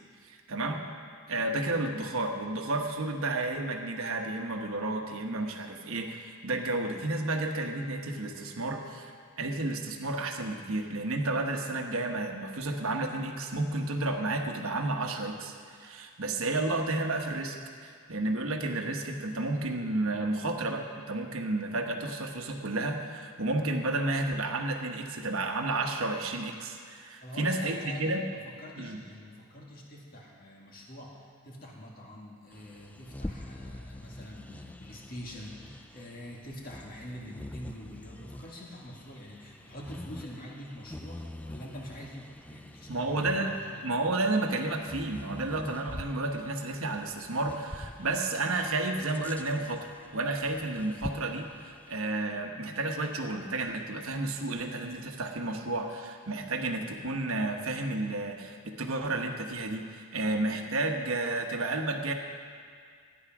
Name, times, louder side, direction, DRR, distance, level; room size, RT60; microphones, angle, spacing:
voice 1, 0.3-0.8 1.3-9.1 9.4-17.6 17.8-28.2 28.8-29.0 42.9-43.5 43.8-62.1, right 2 dB, 70° right, 4 dB, 1.1 m, -31 dB
voice 2, 27.2-41.2 41.4-43.8, left 1 dB, 40° left, -2 dB, 2.1 m, -45 dB
Bird vocalization bird call bird song, 32.5-52.0, left 1 dB, 5° left, 0.3 m, -45 dB
13.5 x 9.7 x 6.0 m, 2.1 s
head